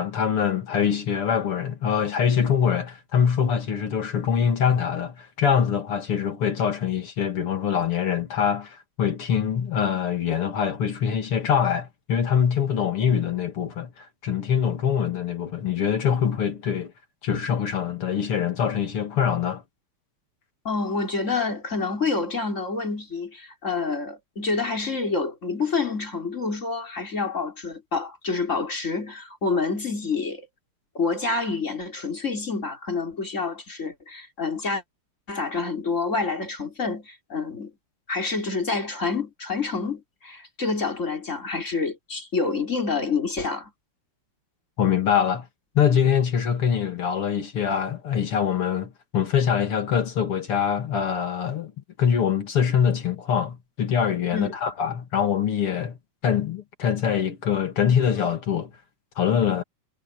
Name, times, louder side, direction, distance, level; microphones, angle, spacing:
voice 1, 0.0-16.9 17.2-19.6 44.8-45.5 45.7-51.7 52.0-56.0 56.2-58.7 59.2-59.6, left 8 dB, 90° left, 3.3 m, -24 dB
voice 2, 20.6-30.5 30.9-34.8 35.3-37.7 38.1-43.7 54.3-54.6, left 4 dB, 35° left, 4.0 m, -28 dB
omnidirectional pair, 2.4 m